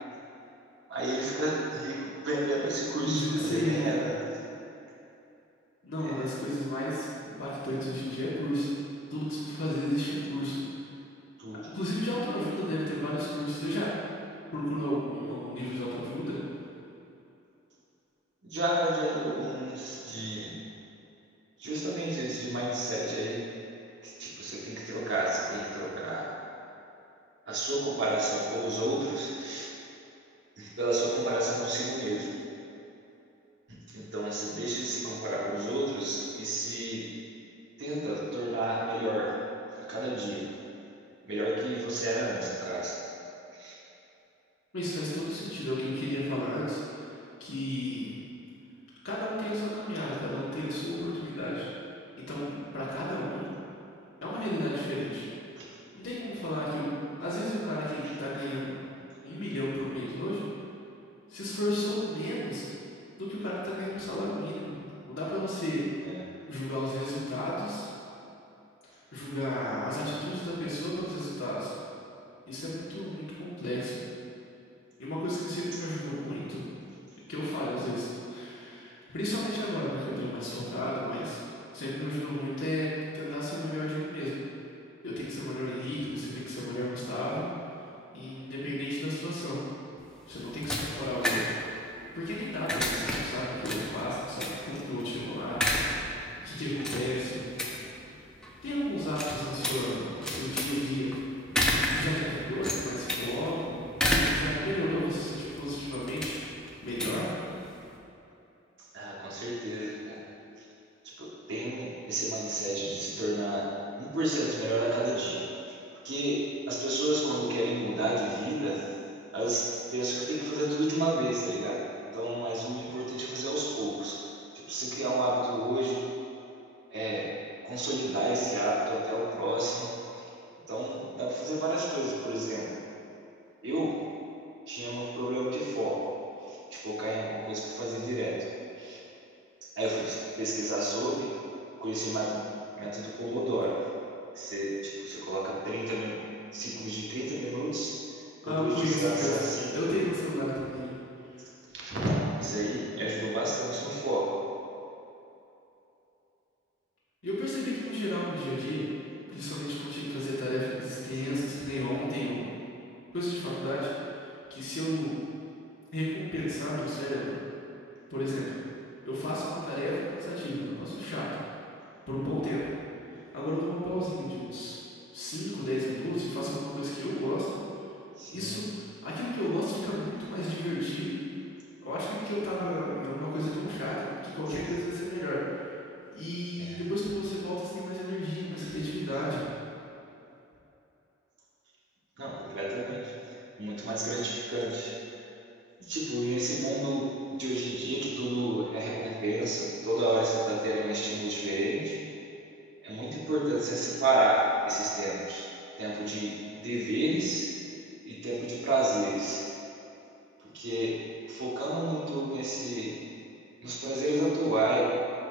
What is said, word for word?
Aí ele fica rico vendendo esse curso, mas ele nem era. Não, uma das coisas mais impactantes hoje em dia é curso. Tudo que você for fazer existe um curso. Tudo. Inclusive de autoajuda deve ter vários cursos. Você já procurou algum, algum livro de autoajuda? Já, já li alguns de justamente esse de mindset aí, que, tipo, você tem que trocar, você tem que trocar a sua comparação com os outros pela sua comparação consigo mesmo. Então você deixa de se comparar com os outros e se tenta tornar melhor a cada dia. Melhor que você era antes, no caso. Isso faz todo sentido. É o que eu queria falar antes, que cada um tem a sua caminhada, cada um tem a sua oportunidade. Então, para cada um, é uma realidade diferente. Não tem como falar que, às vezes, o cara que está ganhando um milhão por mês hoje se esforçou menos do que o cara que está ganhando um salário mínimo. Não dá para você julgar os resultados, julgar as atitudes da pessoa pelos resultados. Isso é muito, muito complexo. E uma coisa que sempre me ajudou muito, que eu falo às vezes, principalmente agora, né, que eu tenho mais soltado, mas sempre me ajudou muito é tentar ser o melhor de mim mesmo. Eu tenho que ser o melhor Henrique, você tem que ser o melhor Gustavo, independente da situação. Você não tem que se comparar ao outro. Porque nem nada, você não sabe o que eu faço, não sabe como que o outro chegou lá, o que, que acontece. Tem alguns atos na sua, no seu dia a dia que já melhorou, você participou logo, já melhorou, você se sentiu positivamente melhor. Ah, com certeza, cara. Tipo, tem esse mindset de se tornar um por cento melhor a cada dia. Porque as pessoas, quando querem mudar de vida, elas pensam que tem que fazer tudo de uma vez, tá ligado? Então, mas o importante é fazer aos poucos. Tipo, você criar um hábito hoje, é, consolidar esse hábito até o próximo. Então, dá pra fazer várias coisas. Por exemplo, eu tinha muito problema de foco, de focar em alguma coisa que eu fazia direto. Aí eu fui pesquisar sobre, conheci o método Pomodoro. Você, tipo, você coloca trinta ciclos de trinta minutos. Ah, eu, assim. eu tenho esse lugar também. Isso aí me ajudou bastante no foco. E eu percebi que no geral no dia a dia, principalmente quando eu tinha que fazer tarefas extensas, que nem ontem, coisa de faculdade, que se eu recompensar meu cérebro, por exemplo, eu faço uma tarefa cansativa, eu faço chato, por um bom tempo. Agora eu dou uma pausinha de uns cinco, dez minutos e faço alguma coisa que eu gosto. Isso, aquilo que eu gosto fica muito mais divertido. Eu acho que eu tava numa coisa tão chata que qualquer coisa vai ser melhor. E depois que você volta, você tem mais energia, mais criatividade. Não, completamente. Muito mais gratificante. Tipo, nesse mundo de hoje em dia que tudo é recompensa, toda hora você está tendo um estímulo diferente, é muito importante você separar esses tempos. Tempo de deveres e tempo de prazeres, porque focando muito nesse, nos prazeres atuais,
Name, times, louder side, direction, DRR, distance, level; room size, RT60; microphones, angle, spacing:
voice 1, 0.9-4.2 6.0-6.3 11.4-11.7 18.5-20.5 21.6-23.4 24.0-26.3 27.5-29.7 30.6-32.3 33.7-37.1 37.8-39.4 39.8-40.5 41.2-43.0 43.5-43.8 55.6-55.7 58.0-58.1 66.0-66.2 92.9-93.1 108.8-110.2 110.6-110.7 111.0-113.7 114.0-115.8 116.0-118.9 119.3-121.8 122.1-124.2 124.5-126.1 126.9-127.3 127.6-130.2 130.7-132.8 133.6-134.0 134.7-136.1 136.4-138.5 138.8-139.0 139.6-141.3 141.8-142.4 142.8-143.9 144.3-146.2 146.5-148.0 148.4-149.8 151.7-154.4 178.2-178.6 186.6-186.8 188.6-188.7 192.2-194.9 195.8-197.1 197.4-202.0 202.8-205.5 205.8-207.5 208.1-209.4 210.4-211.0 211.3-213.0 213.6-214.8, right 1 dB, 65° right, -5 dB, 1.1 m, -31 dB
voice 2, 3.0-3.8 5.8-8.7 9.1-10.6 11.7-13.9 14.5-16.4 44.7-48.2 49.0-51.7 52.2-53.5 54.2-55.3 55.9-56.9 57.2-58.8 59.2-60.5 61.3-62.7 63.2-64.8 65.1-65.8 66.5-67.9 69.1-71.7 72.5-74.0 75.0-76.7 77.3-84.4 85.0-87.5 88.1-89.6 90.3-91.5 92.1-97.5 98.6-101.1 101.9-103.8 104.3-106.4 106.8-107.3 148.4-149.4 149.7-150.9 151.3-151.4 157.2-158.8 159.3-162.5 163.1-165.1 165.9-167.4 168.1-168.6 169.0-171.3 172.1-172.7 173.1-174.8 175.1-177.6 178.3-181.2 181.8-185.8 186.1-189.5, left 1 dB, 90° left, -9 dB, 1.2 m, -33 dB
sound 1, 90.0-108.0, left 1 dB, 5° left, 0.5 m, -33 dB
11.0 x 4.2 x 2.3 m, 2.8 s
head